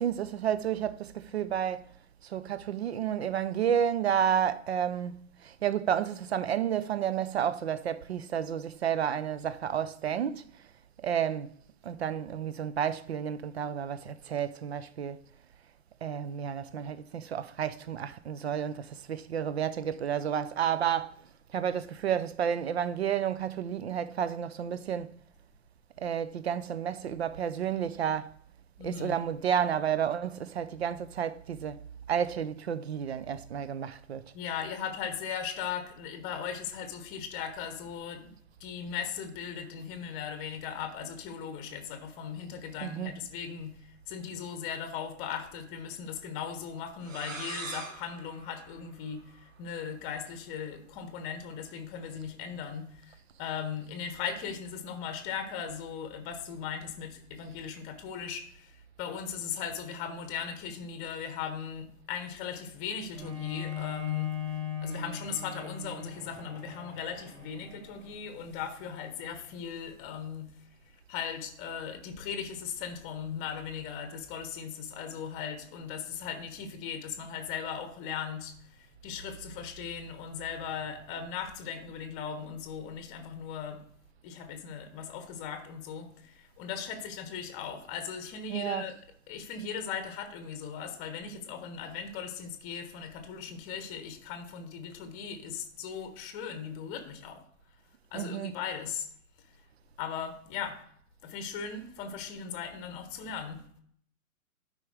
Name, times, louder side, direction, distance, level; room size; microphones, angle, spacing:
voice 1, 0.0-1.9 2.2-10.4 11.0-11.5 11.8-15.2 16.0-21.1 21.5-25.1 26.0-28.3 28.8-31.8 32.1-34.2 42.8-43.2 88.5-88.9 98.1-98.5, right 9 dB, 50° right, 0.5 m, -31 dB
voice 2, 28.8-29.2 34.3-38.3 38.6-64.4 64.8-70.5 71.1-83.8 84.2-89.0 89.3-97.4 98.1-99.1 100.0-100.8 101.2-103.6, left 7 dB, 20° left, 0.9 m, -38 dB
sound 1, 47.0-49.6, right 4 dB, 65° right, 1.3 m, -43 dB
Bowed string instrument, 63.1-68.3, left 7 dB, 20° right, 2.0 m, -38 dB
12.0 x 4.9 x 3.3 m
figure-of-eight pair, 120°, 42 cm